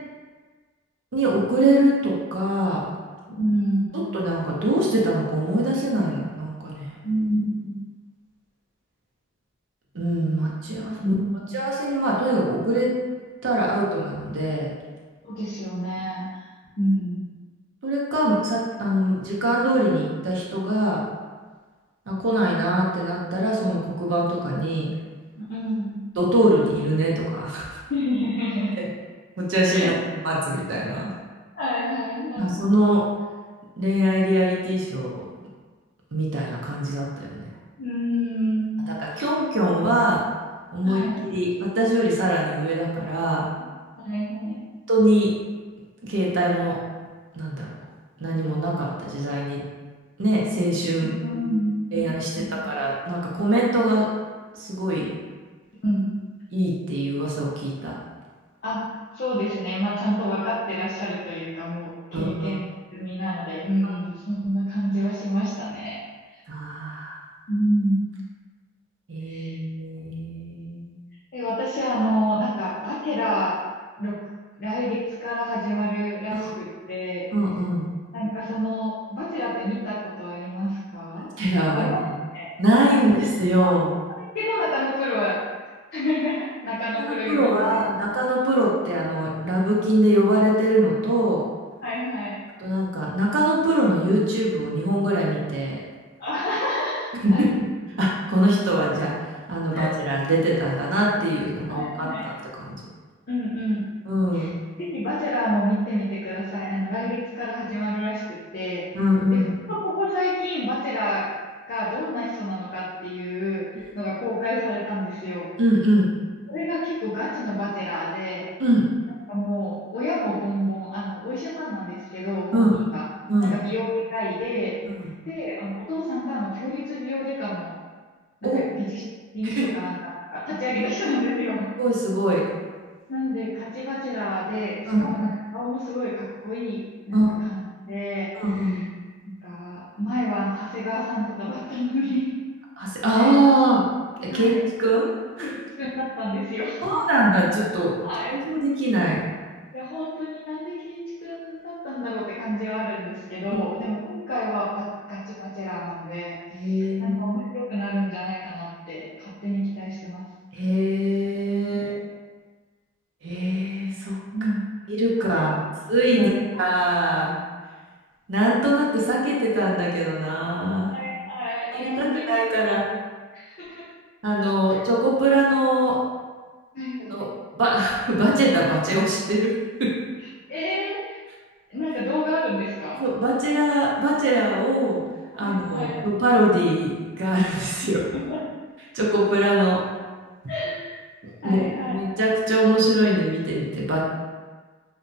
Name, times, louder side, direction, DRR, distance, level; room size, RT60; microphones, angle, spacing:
voice 1, 1.1-2.9 4.1-6.9 9.9-11.1 11.5-13.0 13.4-14.7 17.8-21.0 22.1-24.9 26.2-27.8 28.8-28.9 29.4-29.9 30.2-31.1 32.4-33.0 33.8-35.2 36.1-37.4 39.0-40.2 40.7-43.5 44.9-45.3 46.1-46.8 47.3-47.7 48.2-49.6 50.2-51.1 51.9-54.1 54.6-55.1 56.5-58.0 62.1-62.6 63.8-63.9 66.5-67.2 69.1-70.9 76.3-76.4 77.3-77.9 81.4-82.1 82.6-83.9 87.0-91.4 92.6-95.7 97.2-97.6 98.0-99.2 99.5-102.3 102.6-102.7 104.1-104.5 108.9-109.5 113.7-113.9 115.6-116.1 118.6-118.8 122.5-122.8 123.3-123.6 125.0-125.1 128.4-128.6 129.5-129.7 130.7-130.9 131.8-132.4 134.9-135.1 137.1-137.4 138.3-138.8 142.8-143.8 144.2-145.1 145.4-145.5 146.8-148.0 148.3-149.2 153.5-153.6 156.5-157.2 160.5-162.0 163.2-164.2 164.9-165.6 165.9-167.4 168.3-170.9 171.7-172.8 174.2-176.0 177.0-177.2 177.5-179.5 179.8-179.9 182.9-185.0 185.4-188.0 188.9-189.8 191.4-194.0, right 1 dB, 75° right, -4 dB, 0.6 m, -22 dB
voice 2, 3.3-4.1 7.0-7.8 11.0-11.3 15.2-16.4 16.8-17.3 25.4-26.0 27.9-28.7 29.7-29.9 31.6-32.5 37.8-38.8 39.1-39.3 40.8-41.2 44.0-44.6 51.0-52.0 52.3-52.7 55.8-56.2 58.6-58.8 59.1-62.6 62.9-66.0 67.5-68.0 69.2-69.6 71.3-73.6 74.0-74.2 74.6-77.3 78.1-81.3 81.7-82.0 82.3-82.5 82.9-83.1 83.6-83.7 84.3-85.4 85.9-87.8 91.8-92.4 96.2-97.5 99.7-99.9 101.7-102.3 103.3-103.9 104.3-104.5 104.9-108.9 109.3-109.4 109.7-111.3 111.7-115.5 116.5-118.5 119.3-123.0 123.4-124.7 125.2-127.8 128.4-129.0 129.3-131.7 133.1-136.8 137.1-138.9 139.2-142.4 143.2-143.3 144.3-144.6 145.4-147.0 148.0-148.3 149.7-160.2 161.7-161.9 164.3-164.7 165.1-165.6 166.1-166.7 170.8-172.9 173.3-173.9 174.7-174.8 176.7-177.3 180.2-181.2 181.7-183.0 185.3-186.0 187.6-187.8 188.1-188.4 190.5-191.0 191.4-192.0, equal, 55° left, -9 dB, 0.5 m, -28 dB
2.9 x 2.2 x 2.5 m, 1.4 s
head